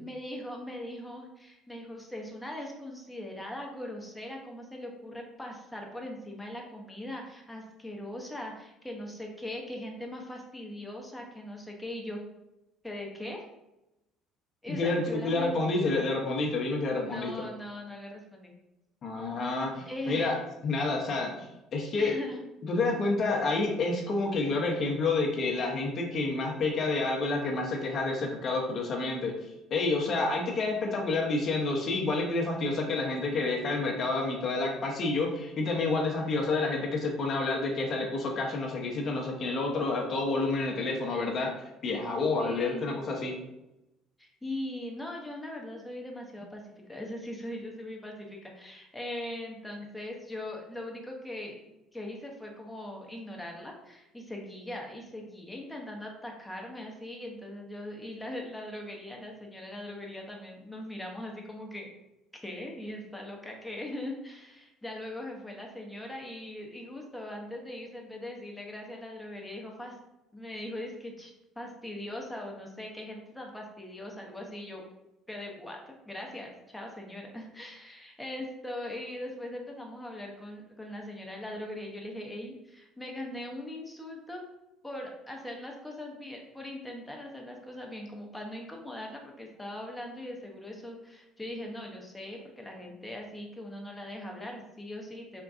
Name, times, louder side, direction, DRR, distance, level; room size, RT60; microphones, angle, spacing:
voice 1, 0.0-12.2 12.8-13.5 14.6-15.6 17.0-18.5 19.9-20.4 22.0-22.4 42.4-42.9 44.2-46.6 46.9-61.9 62.4-70.0 70.3-74.8 75.3-75.8 76.1-84.4 84.8-95.4, left 1 dB, 10° left, 0 dB, 0.6 m, -40 dB
voice 2, 14.7-17.3 19.0-20.4 20.6-22.1 22.6-29.4 29.7-43.4, left 3 dB, 50° left, 0 dB, 0.6 m, -29 dB
3.6 x 2.2 x 2.4 m, 0.94 s
hypercardioid pair, 70°, 0 cm